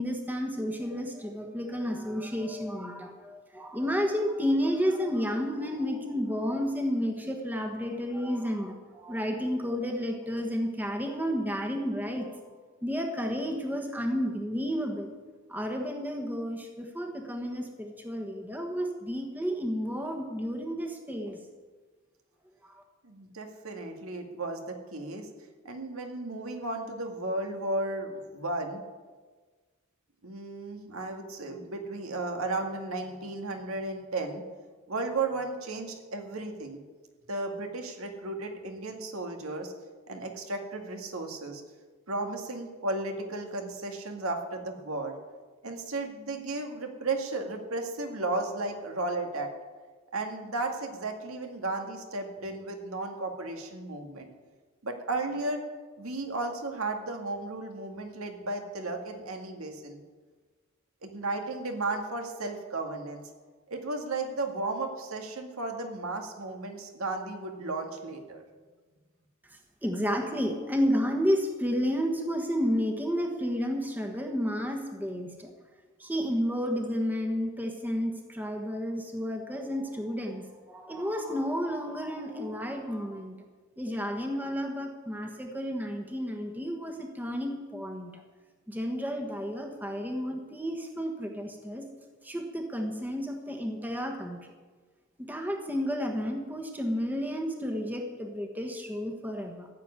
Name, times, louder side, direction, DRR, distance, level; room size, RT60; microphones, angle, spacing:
voice 1, 0.0-12.4 12.8-15.1 15.5-21.4 69.8-75.5 76.0-83.3 83.8-88.2 88.7-91.9 92.2-94.4 95.2-99.7, equal, 10° right, 3 dB, 1.4 m, -31 dB
voice 2, 23.0-25.3 25.6-28.8 30.2-34.4 34.9-36.8 37.3-39.7 40.1-41.6 42.1-45.2 45.6-49.5 50.1-54.3 54.8-55.6 56.0-60.0 61.0-63.2 63.7-68.4, right 2 dB, 80° right, 4 dB, 2.0 m, -34 dB
15.0 x 7.5 x 9.7 m, 1.4 s
head